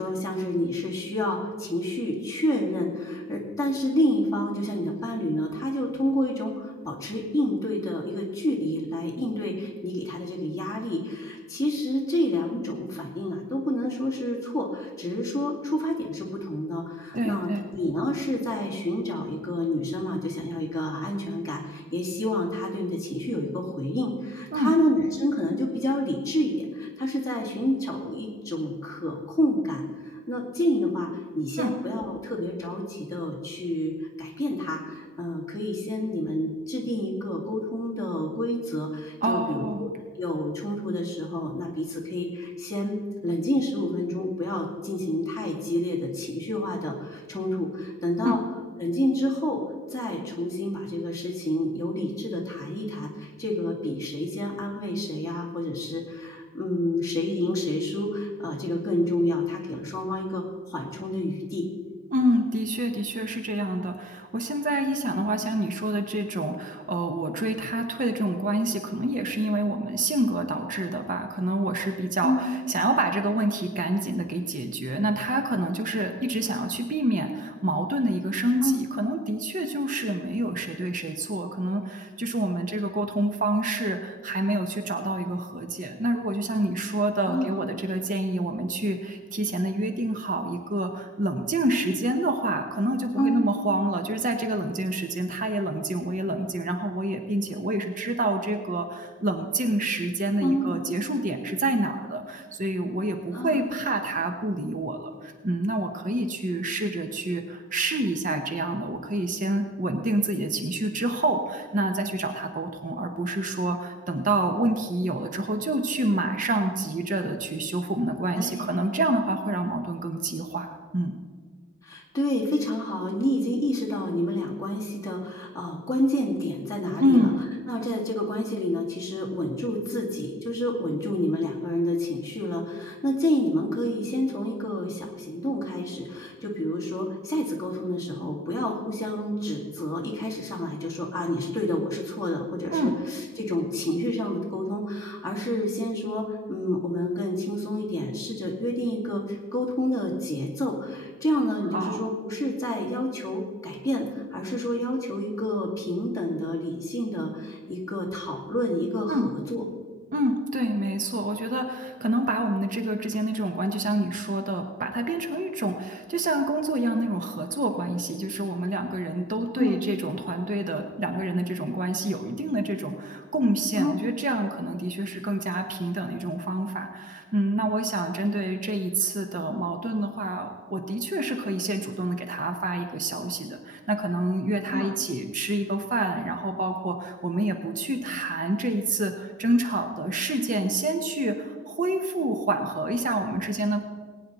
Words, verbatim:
像是你是需要情绪确认，而但是另一方就像你的伴侣呢，他就通过一种保持应对的一个距离来应对你给他的这个压力。其实这两种反应啊，都不能说是错，只是说出发点是不同的。那对对。你呢是在寻找一个女生嘛，就想要一个安全感，也希望她对你的情绪有一个回应。他嗯。呢，男生可能就比较理智一点，他是在寻找一种可控感。那建议的话，你先嗯。不要特别着急的去改变他，呃，可以先你们制定一个沟通的规则，就比如说哦。有冲突的时候，那彼此可以先冷静十五分钟，不要进行太激烈的情绪化的冲突。等嗯。到冷静之后，再重新把这个事情有理智的谈一谈，这个比谁先安慰谁呀，或者是，嗯，谁赢谁输，呃，这个更重要，它给了双方一个缓冲的余地。嗯，的确的确是这样的。我现在一想的话，像你说的这种，呃，我追他退的这种关系，可能也是因为我们性格导致的吧。可能我是比较嗯。想要把这个问题赶紧的给解决，那他可能就是一直想要去避免矛盾的一个升级。嗯。可能的确就是没有谁对谁错，可能就是我们这个沟通方式还没有去找到一个和解。那如果就像你说的，给我的这个建议，我们去提前的约定好一个冷静时间的话，可能就不会那么嗯。慌了。就是在这个冷静时间，他也冷静，我也冷静，然后我也并且我也是知道这个冷静时间的一个嗯。结束点是在哪儿的，所以我也不会啊。怕他不理我了。嗯，那我可以去试着去试一下这样的，我可以先稳定自己的情绪之后，那再去找他沟通，而不是说等到问题有了之后，就去马上急着的去修复我们的关系，可能这样的话会让矛盾更激化。嗯。对，非常好，你已经意识到你们俩关系的呃关键点在哪里了。嗯。那在这个关系里呢，其实稳住自己，就是稳住你们两个人的情绪了。那建议你们可以先从一个小行动开始，就比如说下一次沟通的时候，不要互相指责，一开始上来就说啊你是对的，我是错的，或者是嗯。这种情绪上的沟通，而是先说嗯我们更轻松一点，试着约定一个沟通的节奏。这样呢，你就是说好。不是在要求改变，而是说要求一个平等的、理性的一个讨论、一个合嗯。作。嗯，对，没错。我觉得可能把我们的这个之间的这种关系，就像你说的，把它变成一种就像工作一样那种合作关系，就是我们两个人都对这嗯。种团队的两个人的这种关系有一定的这种贡献，我觉得嗯。这样可能的确是更加平等的一种方法。嗯，那我想针对这一次的矛盾的话，我的确是可以先主动的给他发一个消息的。那可能约他一嗯。起吃一个饭，然后包括我们也不去谈这一次争吵的事件，先去恢复缓和一下我们之间的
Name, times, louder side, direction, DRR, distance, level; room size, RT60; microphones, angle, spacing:
voice 1, 0.0-33.9 34.2-39.9 40.2-48.4 48.8-49.6 49.9-61.7 72.2-72.5 78.6-78.8 87.3-87.6 93.2-93.4 100.4-100.8 103.3-103.6 118.3-118.7 121.8-127.3 127.7-159.2 159.5-159.6 169.6-169.8 173.8-174.0 184.7-184.9, left 1 dB, 15° left, -3 dB, 2.3 m, -29 dB
voice 2, 17.1-17.6 24.5-24.7 31.6-31.7 39.2-39.9 48.2-48.4 62.1-121.2 127.0-127.4 142.7-143.0 151.7-152.0 159.1-159.3 160.1-193.8, right 1 dB, 45° right, 6 dB, 0.8 m, -27 dB
20.0 x 9.3 x 4.0 m, 1.5 s
head